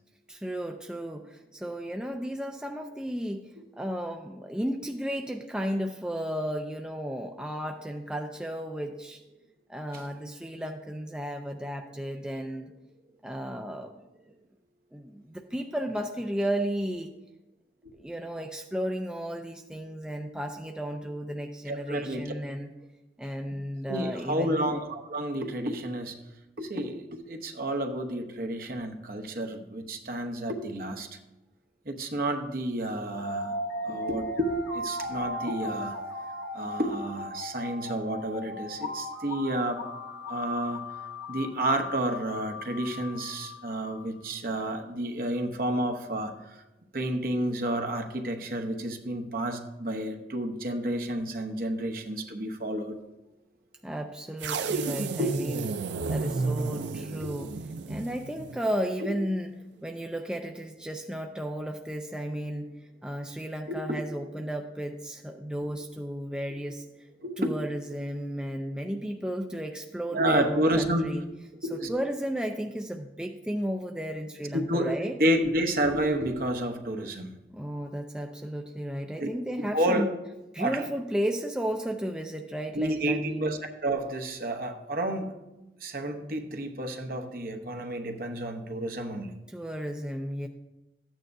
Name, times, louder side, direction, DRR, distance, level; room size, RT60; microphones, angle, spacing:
voice 1, 0.3-9.2 9.7-12.7 13.2-13.9 14.9-17.1 18.0-22.7 23.2-24.6 53.8-55.7 56.1-57.5 57.9-59.5 59.8-62.7 63.0-66.8 67.4-71.2 71.7-75.2 77.5-80.1 80.5-83.5 89.5-90.5, equal, 5° right, 3 dB, 0.4 m, -33 dB
voice 2, 21.7-22.2 23.9-26.2 26.6-31.1 31.9-33.5 33.8-36.0 36.5-39.9 40.3-40.8 41.3-46.6 46.9-53.0 55.2-55.3 57.2-57.3 59.0-59.1 63.7-64.0 67.2-67.5 70.1-71.0 71.6-71.9 74.5-74.9 75.2-77.4 79.2-79.3 79.6-80.1 80.6-80.9 82.7-85.4 85.8-89.3, right 1 dB, 55° right, 5 dB, 0.9 m, -30 dB
sound 1, 33.1-44.0, left 1 dB, 85° left, 1.1 m, -37 dB
Electrical Tape Pull - Medium, 54.4-58.7, right 4 dB, 80° right, 0.4 m, -32 dB
13.5 x 9.0 x 2.6 m, 0.99 s
head